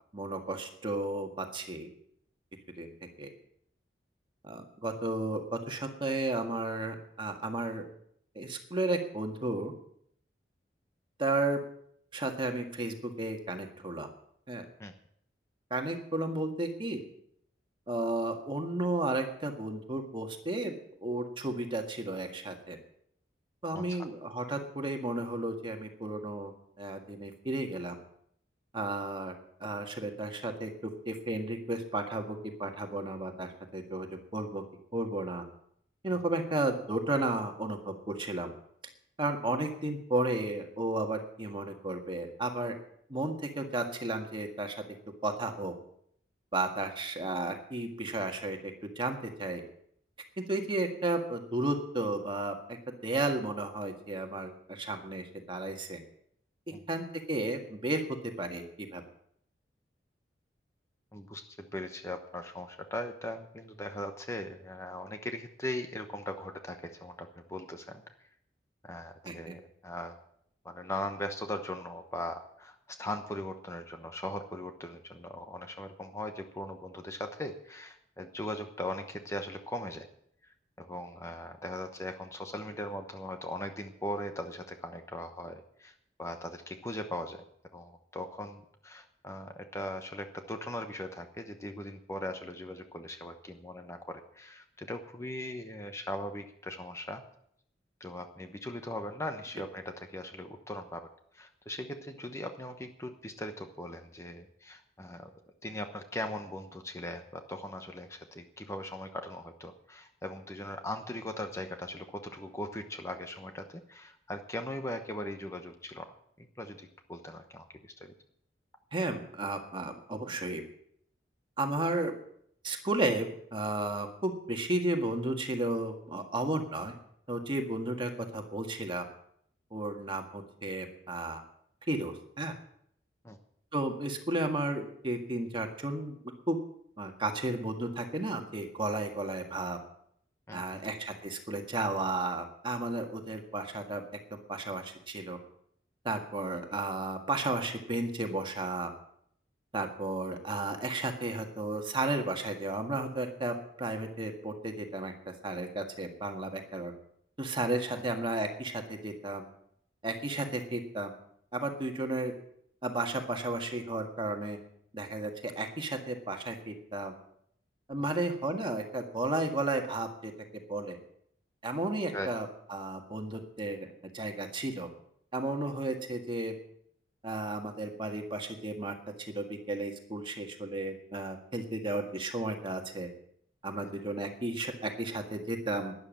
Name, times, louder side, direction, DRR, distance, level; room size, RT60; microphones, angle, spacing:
voice 1, 0.1-1.9 2.8-2.9 3.2-3.3 4.4-7.8 8.3-9.7 11.2-11.6 12.1-14.1 14.5-14.6 15.7-17.0 17.9-20.8 21.0-22.8 23.6-28.0 28.7-34.6 34.9-35.4 36.0-38.5 39.2-42.8 43.1-44.8 45.2-45.7 46.5-49.6 50.4-56.0 56.9-58.0 58.4-59.0 69.2-69.5 118.9-120.6 121.6-122.1 122.6-123.3 123.5-126.9 127.3-129.1 129.7-131.4 131.9-132.5 133.7-136.2 136.5-136.6 137.0-139.8 140.5-144.0 144.3-145.4 146.0-148.9 149.7-155.1 155.4-156.9 157.4-159.5 160.0-161.1 161.5-162.3 162.8-164.6 164.9-167.2 167.9-170.3 170.7-171.0 171.6-173.9 174.1-174.9 175.3-176.5 177.2-183.1 183.6-185.9, right 2 dB, 30° right, 5 dB, 1.7 m, -33 dB
voice 2, 61.1-68.3 68.8-70.2 70.6-80.1 80.4-87.4 87.7-97.2 98.0-101.1 101.3-105.3 105.6-116.1 116.4-118.1 133.2-133.4 140.5-140.6 168.0-168.1 172.1-172.3 183.8-183.9, left 1 dB, 15° left, 6 dB, 1.0 m, -40 dB
12.5 x 11.0 x 7.6 m, 0.68 s
head